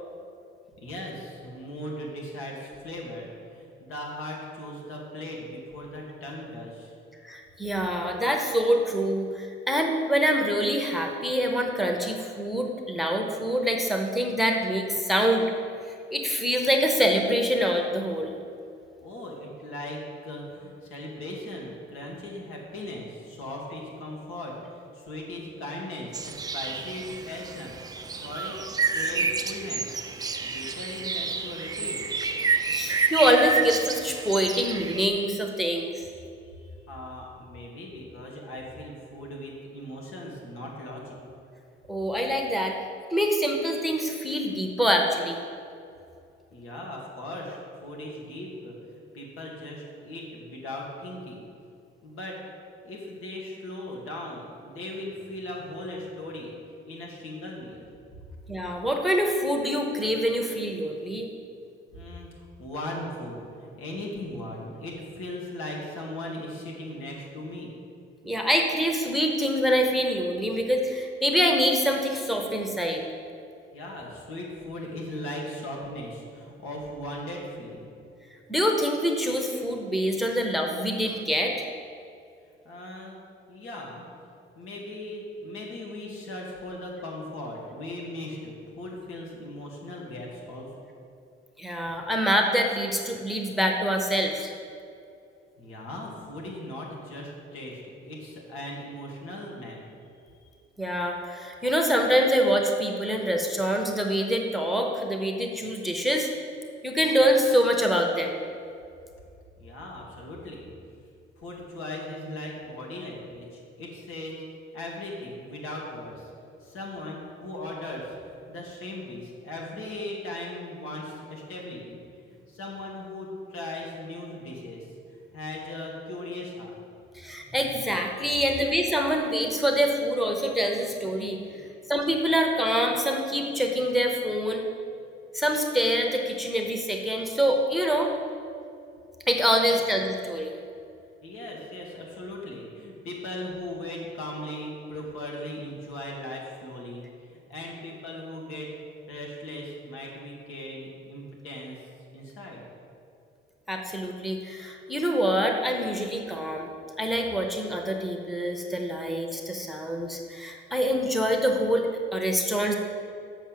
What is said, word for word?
Yes, mood decides flavor. The heart chose the plate before the tongue does. Yeah, that's so true. And when I'm really happy, I want crunchy food, loud food, like something that makes sound. It feels like a celebration on the whole. Oh, it like uh, celebration. Crunch is happiness, soft is comfort, sweet is kindness, spicy is passion, sour is playfulness, bitter is maturity. You always give such poetic meanings of things. Uh, maybe because I feel food with emotions, not logic. Oh, I like that. It makes simple things feel deeper actually. Yeah, of course, food is deep. People just eat without thinking. But if they slow down, they will feel a whole story in a single meal. Yeah, what kind of food do you crave when you feel lonely? Mm, warm food, anything warm. It feels like someone is sitting next to me. Yeah, I crave sweet things when I feel lonely because maybe I need something soft inside. Yeah, sweet food is like softness of wounded feeling. Do you think we choose food based on the love we did get? Uh, yeah, maybe maybe we search for the comfort we missed. Food fills emotional gaps also. Yeah, a map that leads to leads back to ourselves. Yeah, food is not just taste; it's an emotional map. Yeah, you know, sometimes I watch people in restaurants, the way they talk, the way they choose dishes, you can learn so much about them. Yeah, absolutely. Food choice is like body language. It says everything without words. Someone who orders the same dish every time wants stability. Someone who tries new dishes has a curious heart. Exactly, and the way someone waits for their food also tells a story. Some people are calm, some keep checking their phone, some stare at the kitchen every second. So, you know, it always tells a story. Yes, yes, absolutely. People who wait calmly properly enjoy life slowly, and people who get restless might be carrying impotence inside. Absolutely. You know what? I'm usually calm. I like watching other tables, the lights, the sounds. I enjoy the whole restaurant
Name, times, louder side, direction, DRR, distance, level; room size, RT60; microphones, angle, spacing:
voice 1, 0.8-6.9 19.0-28.6 28.9-29.9 30.4-32.1 35.7-35.8 36.1-36.3 36.6-41.2 46.5-51.5 52.0-52.4 52.8-56.5 56.9-57.9 61.9-67.7 73.7-77.9 82.6-83.2 83.5-84.1 84.6-90.7 95.6-99.8 109.6-110.7 111.4-114.4 114.7-116.3 116.6-122.0 122.3-126.8 131.4-131.7 139.6-139.8 141.2-148.7 149.1-151.8 152.1-152.6, left 1 dB, 85° left, -2 dB, 2.1 m, -38 dB
voice 2, 7.3-15.5 16.1-18.4 32.7-35.9 41.9-42.8 43.1-45.4 58.5-61.3 68.2-73.0 78.5-81.6 91.6-94.5 100.8-106.3 106.8-108.4 127.1-131.4 131.9-134.7 135.3-138.1 139.3-140.5 153.7-156.7 157.0-162.7, equal, ahead, 1 dB, 0.8 m, -25 dB
sound 1, 26.1-35.1, right 4 dB, 20° right, 0.4 m, -29 dB
7.2 x 5.5 x 7.4 m, 2.5 s
cardioid pair, 135°, 21 cm